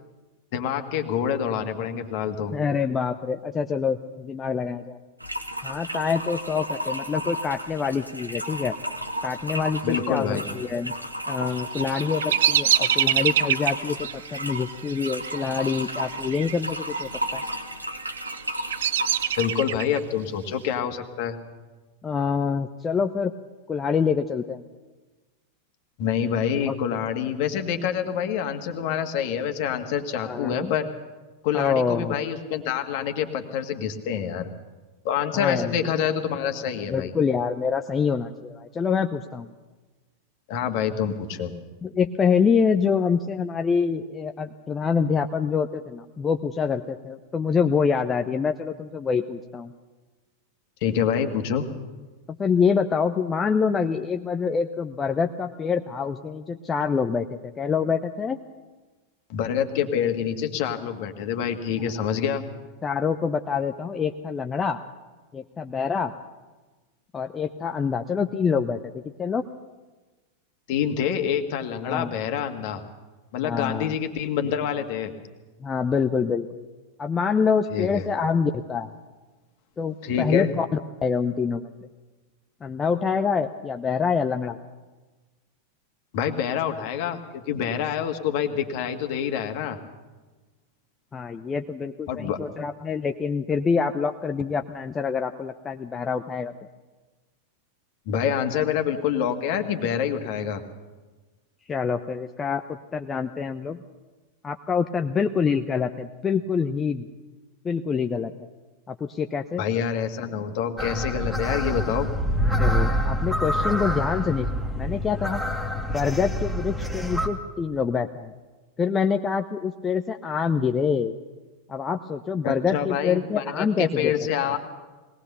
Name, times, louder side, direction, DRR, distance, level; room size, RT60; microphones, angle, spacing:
voice 1, 0.5-2.5 9.8-10.4 19.4-21.4 26.0-30.9 31.4-34.5 35.0-37.1 40.5-41.5 50.8-51.7 59.3-62.4 70.7-72.8 73.3-75.1 77.7-78.0 80.0-80.5 86.1-89.8 92.1-92.4 98.1-100.6 109.6-112.1 122.4-124.6, left 8 dB, 45° left, 6 dB, 1.8 m, -26 dB
voice 2, 2.5-5.0 5.6-8.7 9.2-10.9 11.3-17.4 22.0-23.3 23.7-24.6 26.6-26.8 30.2-30.7 31.5-32.3 35.3-35.8 36.9-39.5 41.8-49.7 52.4-57.3 57.6-58.4 62.8-64.8 65.3-66.1 67.1-69.4 71.8-72.1 73.4-73.9 75.6-76.6 77.0-78.9 79.8-80.7 81.0-81.7 82.6-84.6 91.1-96.5 101.7-103.8 104.4-107.1 107.6-108.5 108.9-109.6 112.5-115.4 115.9-118.3 118.8-121.2 121.7-124.1, left 6 dB, 20° left, 6 dB, 0.7 m, -26 dB
sound 1, 5.2-19.6, equal, 90° right, 1.5 m, -33 dB
Bird vocalization bird call bird song, 11.5-16.6 16.8-17.4 18.0-20.0, right 11 dB, 60° right, 0.6 m, -25 dB
sound 2, 110.8-117.3, equal, ahead, 2.1 m, -26 dB
21.5 x 19.0 x 6.9 m, 1.3 s
figure-of-eight pair, 90°, 0 cm